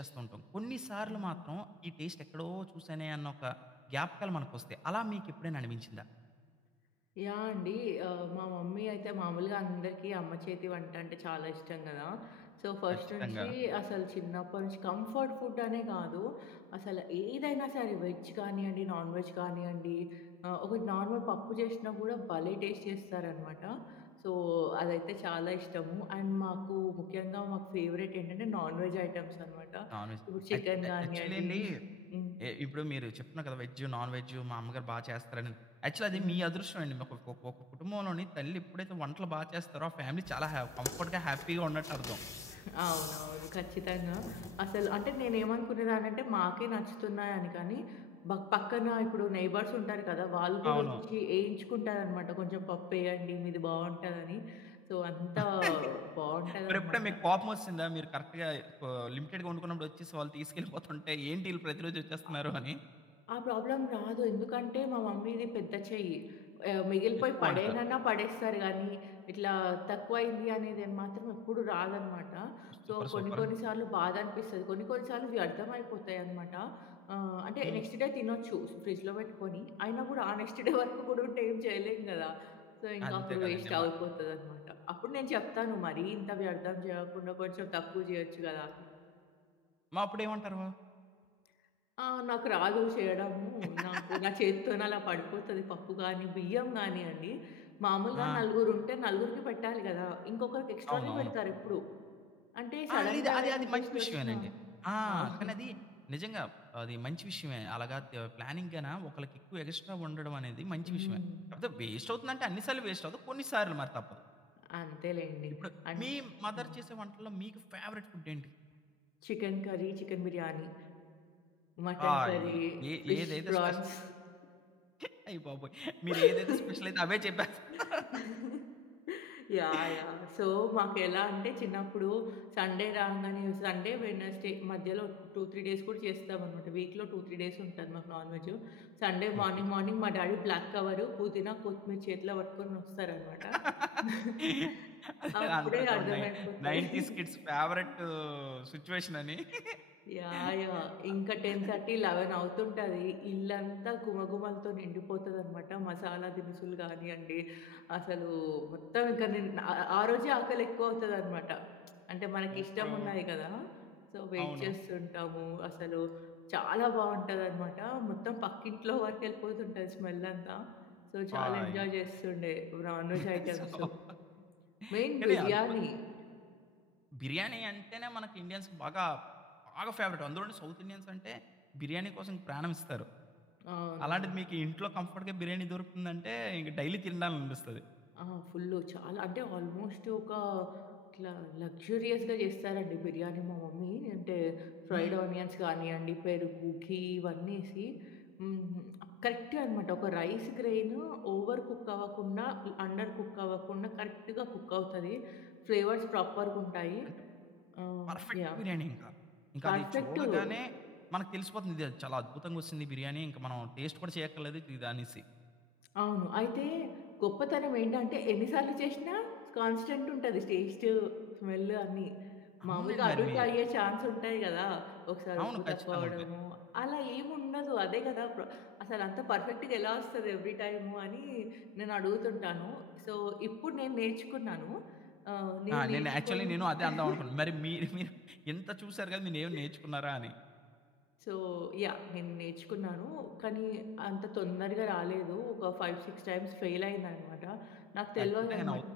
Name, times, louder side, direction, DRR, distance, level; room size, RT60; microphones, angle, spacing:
voice 1, 0.0-3.6 3.9-6.0 13.2-13.5 29.9-30.2 30.5-30.6 31.2-31.8 32.4-35.6 35.8-42.2 50.6-51.0 55.4-55.8 56.5-62.8 67.4-67.7 73.0-73.5 77.6-77.8 83.0-83.9 89.9-90.7 93.8-94.2 98.2-98.4 100.9-101.3 102.9-104.5 104.8-105.7 106.1-111.2 111.5-114.2 115.6-118.5 122.0-123.8 125.0-126.4 126.8-127.5 127.8-128.1 129.7-130.0 139.4-139.5 143.5-144.0 144.4-144.7 145.0-149.8 150.3-150.8 151.5-151.6 162.5-163.1 164.4-164.8 171.3-171.9 173.1-173.3 173.7-173.9 174.8-175.5 177.1-179.2 179.7-181.4 181.7-183.1 184.0-187.8 194.9-195.2 208.1-209.1 209.5-210.7 211.1-215.2 222.7-223.5 225.4-226.1 235.7-240.3 248.2-248.8, left 1 dB, 5° right, 7 dB, 0.4 m, -39 dB
voice 2, 1.0-1.4 7.2-23.8 24.2-29.9 30.3-31.7 32.1-32.4 36.1-36.5 42.5-57.2 62.3-62.4 63.3-76.8 77.1-82.5 82.8-88.8 92.0-101.9 102.5-104.5 105.0-105.5 110.8-111.5 114.7-115.6 115.8-116.2 116.5-116.8 119.2-120.7 121.8-124.1 126.1-126.8 128.1-128.6 129.1-143.6 144.0-144.5 145.3-147.1 147.8-147.9 150.1-161.7 162.1-163.7 164.1-166.1 166.5-170.7 171.1-173.9 174.9-176.0 183.6-184.4 188.1-190.8 191.2-198.0 198.4-207.1 207.8-208.6 209.6-210.5 215.9-222.2 222.6-234.8 235.2-236.6 236.8-237.2 239.5-239.6 241.3-248.8, left 9 dB, 50° left, 9 dB, 1.1 m, -36 dB
sound 1, 40.2-45.5, left 3 dB, 15° left, 1.4 m, -46 dB
18.0 x 11.5 x 6.3 m, 2.1 s
hypercardioid pair, 75°, 20 cm